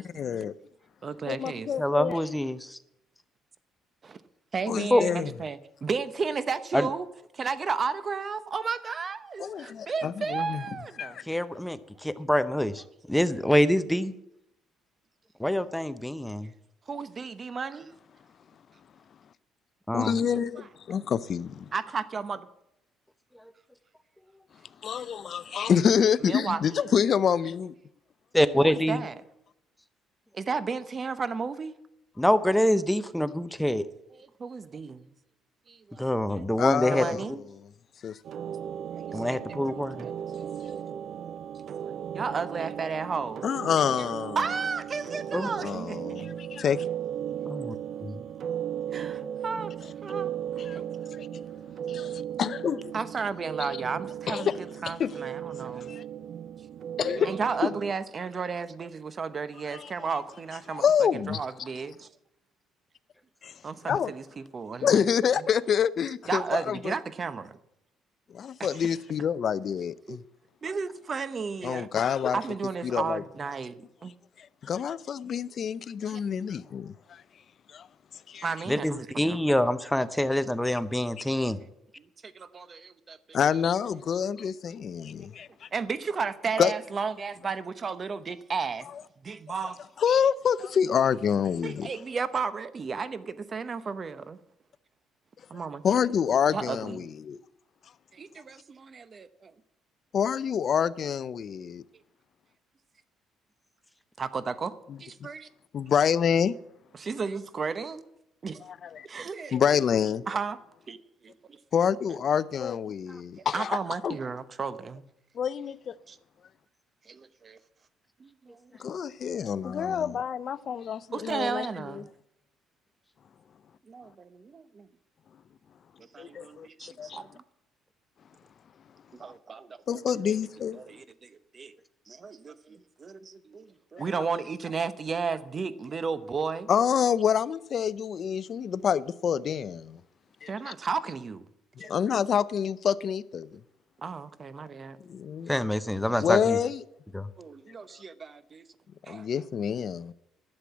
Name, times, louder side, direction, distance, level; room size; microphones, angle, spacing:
voice 1, 0.0-0.5 1.3-2.2 4.7-5.3 9.4-10.6 11.0-11.2 19.9-21.7 24.8-27.7 36.6-37.3 38.0-38.2 43.4-44.4 45.6-46.8 50.7-50.8 51.1-51.3 51.9-53.0 53.6-53.7 54.3-54.5 54.8-55.1 55.9-56.0 57.0-57.3 57.6-57.7 59.7-59.9 60.7-61.4 63.4-63.5 63.9-64.1 64.8-66.9 68.3-70.2 71.6-72.4 72.8-73.2 74.4-77.2 77.7-77.9 78.3-78.4 83.3-85.7 86.6-86.7 90.0-91.9 95.8-97.4 100.1-101.8 105.7-106.5 108.8-109.1 109.5-110.2 111.7-113.8 114.0-114.2 115.4-115.9 118.8-121.7 122.0-122.1 126.2-127.2 129.9-130.8 136.7-140.0 140.4-140.7 141.8-143.6 145.0-145.5 146.2-146.8 149.1-150.1, left 8 dB, 50° left, 0.5 m, -27 dB
voice 2, 1.0-1.7 4.0-4.2 4.5-7.1 7.3-11.2 12.0-12.1 16.4-16.5 16.9-17.9 21.7-22.5 25.5-25.7 26.2-26.6 28.6-29.2 30.3-31.8 34.1-35.1 35.7-36.4 36.9-37.4 38.9-40.5 41.7-43.4 44.4-46.3 48.9-50.9 52.9-55.9 57.2-62.1 63.6-65.0 66.3-67.6 68.6-68.8 70.1-70.2 70.6-71.9 72.3-74.1 76.1-76.2 78.4-79.4 81.5-81.7 82.0-83.6 85.7-88.9 89.2-89.8 91.6-94.4 95.5-95.8 96.5-97.0 98.1-99.5 104.2-104.7 105.0-105.5 106.9-108.0 108.4-108.6 109.0-109.6 110.0-110.6 110.9-111.0 111.2-111.6 113.5-115.0 116.1-116.2 117.1-117.6 118.2-118.7 121.1-122.1 123.9-124.9 126.1-127.4 129.2-130.0 130.7-131.7 132.1-136.7 140.5-141.5 141.8-141.9 144.0-145.0 147.4-148.7 149.1-149.3, right 5 dB, 35° right, 0.9 m, -34 dB
voice 3, 1.8-2.8 4.9-5.0 6.7-6.9 11.3-14.1 15.4-16.5 19.9-20.1 28.3-29.0 32.2-33.8 36.0-37.1 39.1-40.1 45.3-45.5 47.5-47.8 48.0-48.2 78.7-81.6 145.5-146.6 147.1-147.3, left 1 dB, 5° left, 0.7 m, -25 dB
sound 1, 38.2-57.9, right 9 dB, 55° right, 0.5 m, -36 dB
12.0 x 7.6 x 8.4 m
cardioid pair, 110°, 0 cm